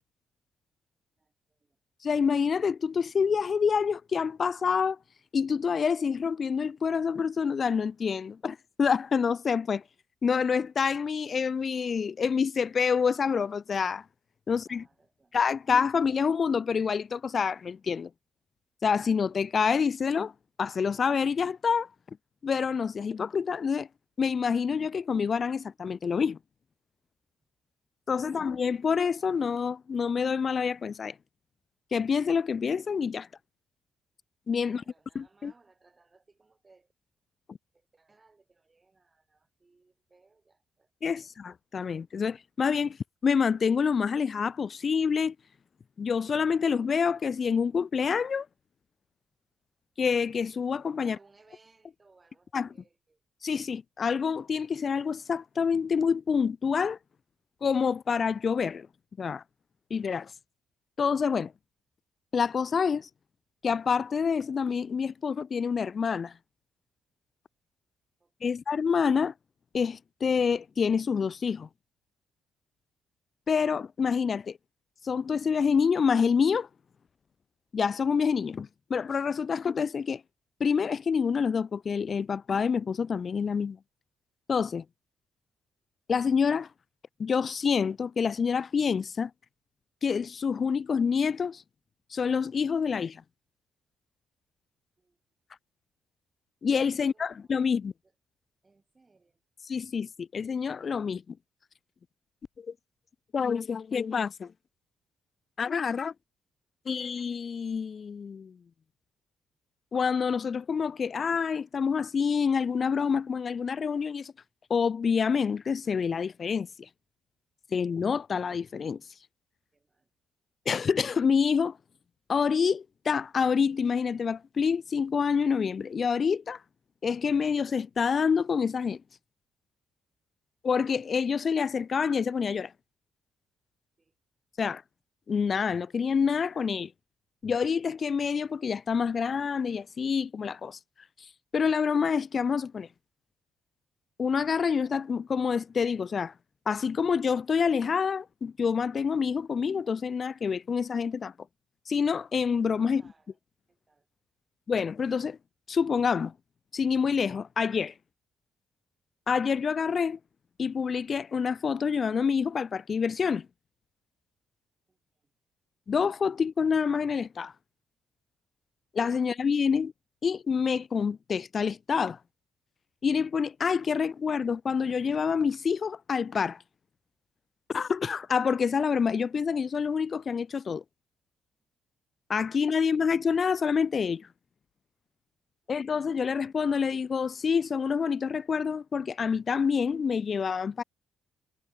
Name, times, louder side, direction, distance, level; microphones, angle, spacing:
voice 1, 1.2-1.8 14.5-15.4 28.2-28.4 34.6-36.9 37.7-40.9 41.2-41.4 51.0-53.2 68.2-68.6 95.0-95.2 97.0-97.7 98.0-98.1 98.6-99.4 119.7-120.1 134.0-134.1 152.8-153.4 153.7-154.1 164.9-165.3 182.5-182.6, right 3 dB, 25° right, 4.9 m, -64 dB
voice 2, 2.0-5.0 5.3-9.8 10.2-14.0 14.5-14.8 15.3-18.1 18.8-20.3 20.6-21.9 22.4-23.9 24.2-26.4 28.1-31.1 31.9-33.3 34.5-34.8 35.1-35.5 41.0-43.0 43.2-45.3 46.0-48.5 50.0-51.2 52.5-52.7 53.4-57.0 57.6-58.9 59.2-59.4 59.9-60.3 61.0-61.5 62.3-63.1 63.6-66.3 68.4-69.3 69.7-71.7 73.5-74.6 75.0-76.7 77.7-80.2 80.6-83.8 84.5-84.8 86.1-86.7 87.2-89.3 90.0-91.6 92.1-93.2 96.6-97.9 99.7-101.4 102.6-102.7 103.3-104.5 105.6-106.1 106.9-108.6 109.9-114.3 114.7-116.9 117.7-119.0 120.7-121.8 122.3-126.6 127.0-129.0 130.6-132.7 134.6-134.8 135.3-136.9 137.4-140.8 141.5-142.9 144.2-146.3 146.7-151.3 151.9-153.0 154.7-155.4 155.7-156.3 156.7-157.9 159.3-160.2 160.6-163.5 165.9-167.5 168.9-169.9 170.2-172.2 173.0-176.6 177.7-180.8 182.3-184.3 185.7-190.8, left 6 dB, 45° left, 0.4 m, -27 dB
cardioid pair, 90°, 0 cm